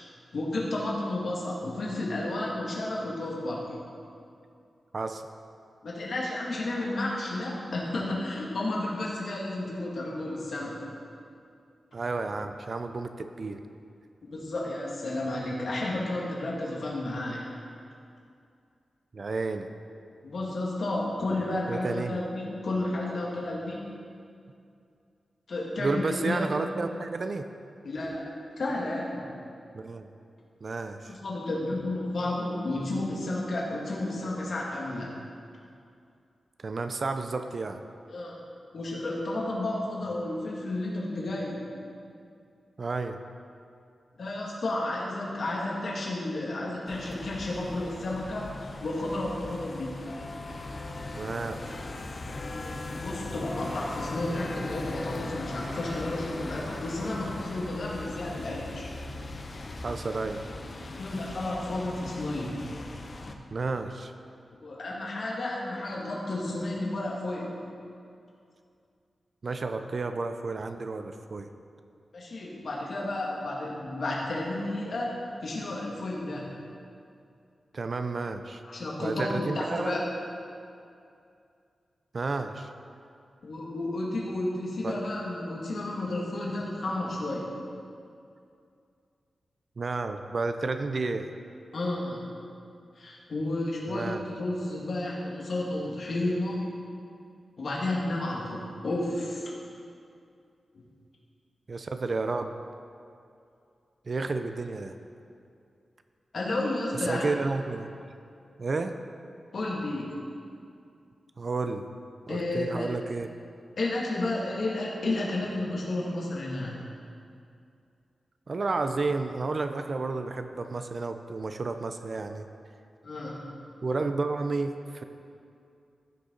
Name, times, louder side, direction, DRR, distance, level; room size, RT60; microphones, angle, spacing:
voice 1, 0.3-3.8 5.8-10.7 14.2-17.5 20.2-23.9 25.5-26.4 27.8-28.2 28.6-29.3 31.1-35.1 38.1-38.4 38.7-41.6 44.2-50.0 52.4-58.9 60.9-62.6 64.6-67.4 72.1-75.1 75.4-76.4 78.6-80.0 83.4-87.4 91.7-92.2 93.0-96.7 97.6-99.5 106.3-107.3 109.5-110.1 112.3-112.9 113.8-116.7 123.0-123.4, left 2 dB, 65° left, -4 dB, 2.0 m, -32 dB
voice 2, 11.9-13.6 19.1-19.7 21.7-22.2 25.8-27.4 29.7-30.1 30.6-31.1 36.6-37.8 42.8-43.2 51.1-51.8 59.8-60.4 63.5-64.1 69.4-71.5 77.7-78.6 79.0-80.0 82.1-82.7 84.8-85.0 89.8-91.3 93.9-94.2 101.7-102.6 104.1-104.9 107.1-107.9 108.6-109.0 111.4-111.9 112.3-113.3 118.5-122.5 123.8-125.0, right 3 dB, 45° right, 8 dB, 0.4 m, -31 dB
sound 1, 46.9-63.3, left 2 dB, 40° left, 0.7 m, -39 dB
15.0 x 6.7 x 3.9 m, 2.4 s
wide cardioid pair, 115°, 0 cm